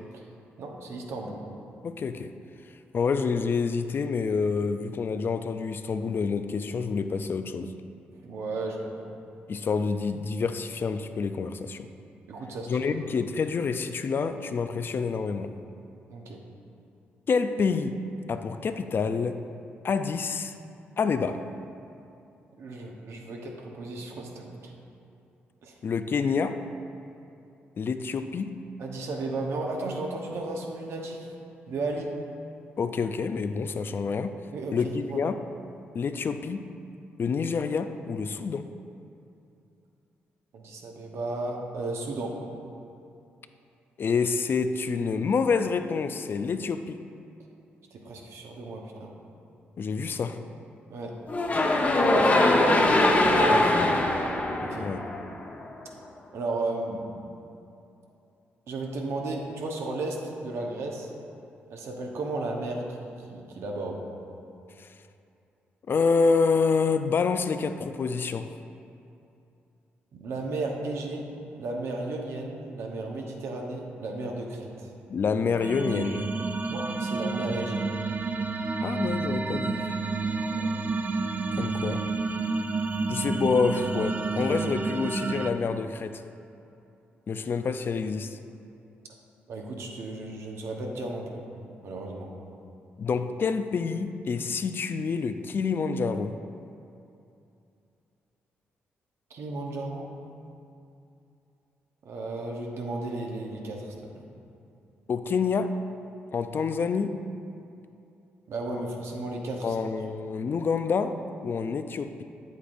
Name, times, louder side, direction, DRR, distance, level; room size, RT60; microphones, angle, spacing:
voice 1, 0.6-1.5 8.2-8.9 12.3-12.9 16.1-16.4 22.6-24.7 25.6-25.7 28.8-31.3 31.7-32.1 34.5-35.2 40.5-42.3 47.9-49.1 50.9-51.1 52.2-52.5 53.2-53.7 54.6-54.9 56.3-57.1 58.7-61.1 61.7-64.0 70.1-71.2 71.6-74.9 76.7-77.9 80.5-80.6 89.5-91.5 91.8-92.3 99.3-100.1 102.0-104.3 108.5-109.8, right 2 dB, 70° right, 0 dB, 1.1 m, -34 dB
voice 2, 1.8-2.3 2.9-7.7 9.5-11.9 12.7-15.6 17.3-18.0 18.3-19.4 19.8-20.5 21.0-21.4 25.8-26.7 27.8-28.6 32.8-34.4 34.7-35.4 35.9-36.7 37.2-38.7 44.0-47.0 49.8-50.4 54.8-55.1 64.8-64.9 65.9-68.5 75.1-76.3 78.8-79.9 81.6-82.1 83.1-86.2 87.3-88.4 93.0-96.4 105.1-105.8 106.3-107.2 109.6-112.2, left 5 dB, 50° left, 9 dB, 0.4 m, -27 dB
Spaceship Fly-by A, 51.3-55.5, left 1 dB, 35° left, 1.0 m, -22 dB
sound 1, 75.6-85.5, right 3 dB, 35° right, 0.5 m, -30 dB
8.4 x 8.1 x 2.6 m, 2.7 s
supercardioid pair, 55°, 5 cm